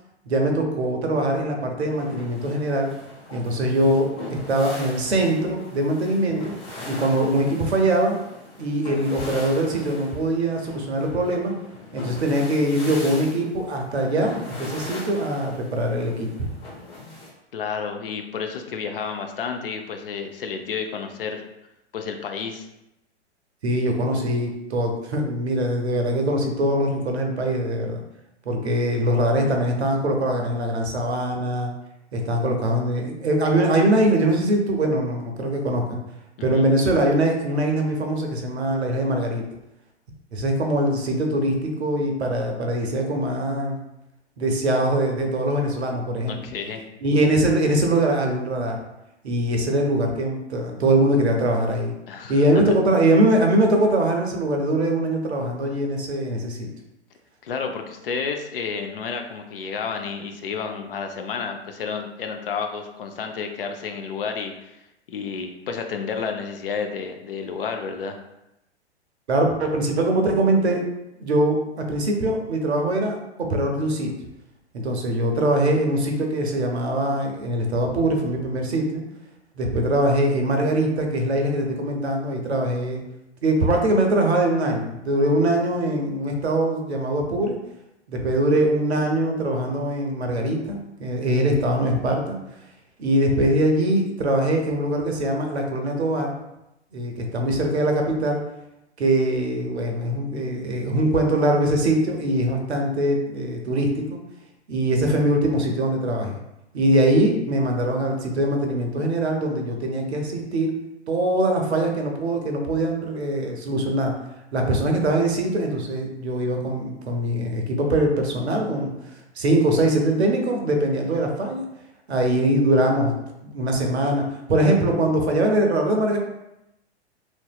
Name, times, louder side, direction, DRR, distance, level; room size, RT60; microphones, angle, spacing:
voice 1, 0.3-2.9 3.3-6.5 6.9-8.2 8.6-11.5 11.9-14.3 14.6-16.5 23.6-28.0 28.5-31.7 32.1-36.0 36.4-39.4 40.3-43.8 44.4-46.4 47.0-48.8 49.2-51.9 52.3-56.7 69.3-70.8 71.2-74.1 74.8-79.0 79.5-83.0 83.4-87.6 88.1-92.4 93.0-96.3 96.9-98.4 99.0-104.2 104.7-106.4 106.7-110.7 111.1-114.1 114.5-118.9 119.4-121.6 122.1-123.1 123.4-124.2 124.5-126.2, right 1 dB, 70° right, 3 dB, 0.7 m, -22 dB
sound 1, 1.8-17.3, left 2 dB, 15° left, 1.0 m, -40 dB
voice 2, 17.5-21.4 21.9-22.7 36.4-36.7 46.3-46.8 52.1-52.4 57.4-64.8 65.1-68.2, left 5 dB, 55° left, 5 dB, 0.4 m, -31 dB
3.1 x 2.6 x 2.2 m, 0.89 s
figure-of-eight pair, 105°, 34 cm